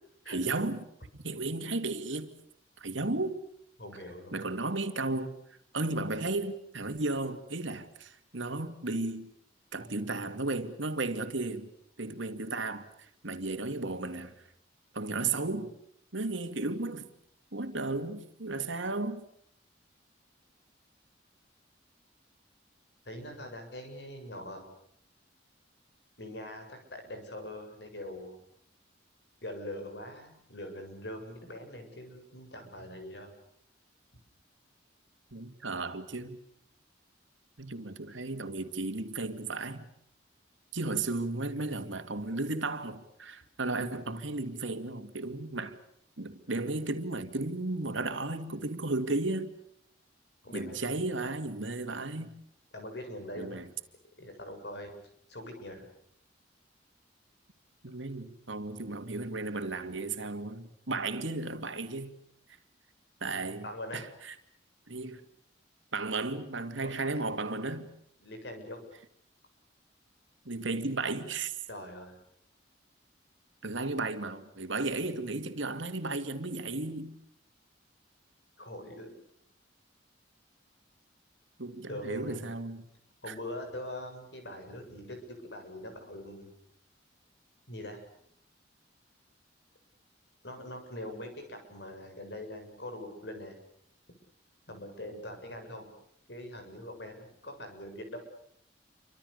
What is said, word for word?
Thầy giấu, thầy Uyên gái đẹp, thầy giấu. Ok. Mày còn nói mấy câu ơ nhưng mà mày thấy thằng nó dơ, ý là nó đi gặp Tiểu Tam, nó quen nó quen nhỏ kia, đi quen Tiểu Tam mà về nói với bồ mình à con nhỏ nó xấu, nó nghe kiểu what what the là sao. Thấy nó là đang cái nhỏ mà mình Nga chắc tại đem server nên kiểu gần lừa quá, lừa gần rơm cái bé lên chứ cũng chẳng phải là gì đâu. Ờ thì chứ, nói chung là tôi thấy tội nghiệp chị Liên Phan cũng phải, chứ hồi xưa mấy mấy lần mà ông lướt TikTok không, lâu lâu em ông thấy Liên Phan nó không kiểu mặt đeo mấy kính mà kính màu đỏ đỏ có kính có hư ký á, nhìn cháy vãi, nhìn mê vãi. Em mới biết nhìn đấy mà tao đâu coi showbiz nhiều rồi. Mấy ông chứ mà không hiểu anh Ren mình làm vậy sao luôn á, bạn chứ là bạn chứ tại bằng mình á. Bằng mình, bằng hai hai lấy một bằng mình á. Liên Phan gì không? Liên Phan chín bảy. Trời ơi. Anh lấy máy bay mà, vì bởi vậy thì tôi nghĩ chắc do anh lấy máy bay cho anh mới vậy. Khổ đi được. Tôi chẳng Được. hiểu là sao. Hôm bữa tôi cái bài lướt gì cái cái bài gì nó bảo gì đây? Nó nó nêu mấy cái cặp mà gần đây đang có đùa lên nè. Thầm mình tên toàn tiếng Anh không? Cái thằng Lưu Ngọc Ben có phải người Việt đâu.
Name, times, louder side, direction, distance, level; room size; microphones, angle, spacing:
voice 1, 0.3-0.8 1.2-2.3 2.8-3.4 4.3-5.3 5.7-9.3 9.7-11.7 12.0-14.3 14.9-15.7 16.1-17.1 17.5-19.2 35.3-36.4 37.6-39.8 40.7-45.8 46.2-49.5 50.5-52.3 53.4-53.7 57.8-62.1 63.2-63.7 63.9-64.3 64.9-65.2 65.9-67.9 70.4-71.5 73.6-77.1 81.6-82.8 83.3-83.4, right 2 dB, 85° right, 2.5 m, -34 dB
voice 2, 3.8-4.3 23.1-24.6 26.2-28.4 29.4-33.3 50.4-50.8 52.7-53.6 54.2-54.9 55.3-55.9 63.6-64.1 66.8-67.3 68.2-68.8 71.7-72.2 78.6-79.1 81.9-82.4 83.2-86.5 87.7-88.0 90.4-93.6 94.7-95.9 96.3-98.2, left 1 dB, 60° left, 7.3 m, -42 dB
29.0 x 25.5 x 6.8 m
head